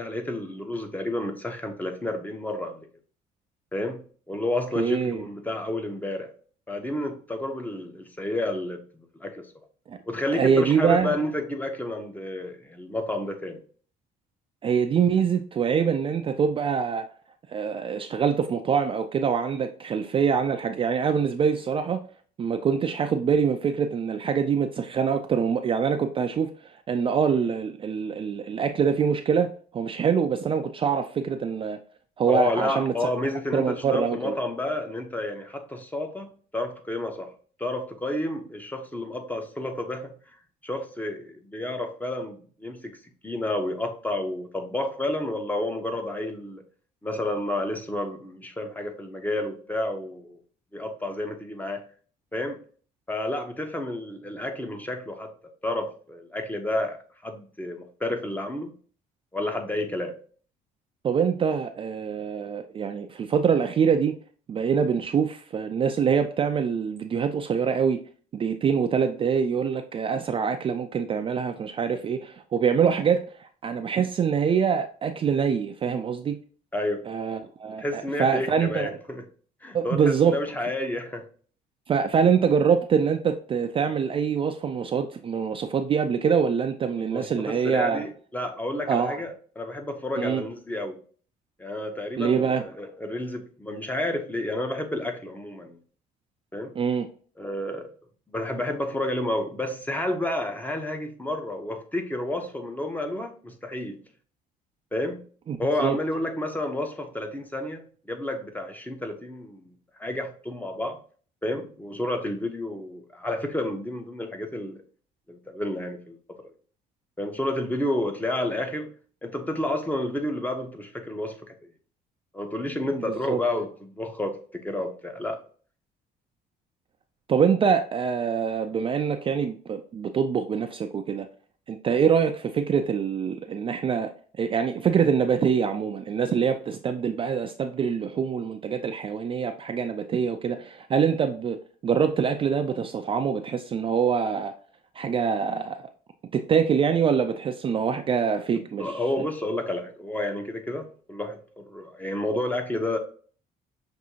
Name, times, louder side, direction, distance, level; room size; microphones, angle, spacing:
voice 1, 0.0-2.9 3.7-6.3 6.7-9.5 10.1-13.6 32.3-37.3 37.6-40.1 40.6-42.9 43.2-46.6 47.0-50.4 50.7-51.8 52.3-52.6 53.1-57.0 57.2-58.7 59.3-60.2 76.7-77.1 77.4-77.5 77.8-79.2 79.6-81.3 87.0-91.0 91.6-95.8 96.5-96.7 97.4-97.9 98.3-104.0 104.9-105.2 105.6-109.7 110.0-111.0 111.4-114.8 115.3-116.4 117.2-118.9 119.2-121.4 122.3-125.4 148.8-153.0, left 1 dB, 10° left, 0.7 m, -30 dB
voice 2, 4.8-5.2 9.9-10.0 10.3-11.1 14.6-17.1 17.5-22.0 22.4-31.8 32.2-32.9 33.5-34.3 61.0-64.2 64.5-68.0 68.3-76.4 77.1-78.9 79.7-80.3 81.9-88.0 88.9-89.2 90.2-90.4 92.2-92.6 96.8-97.1 105.5-106.0 122.9-123.4 127.3-131.3 131.7-134.1 134.4-141.6 141.8-144.5 145.0-145.8 146.3-149.0, right 6 dB, 30° right, 0.3 m, -24 dB
6.1 x 2.6 x 2.8 m
cardioid pair, 110°, 17 cm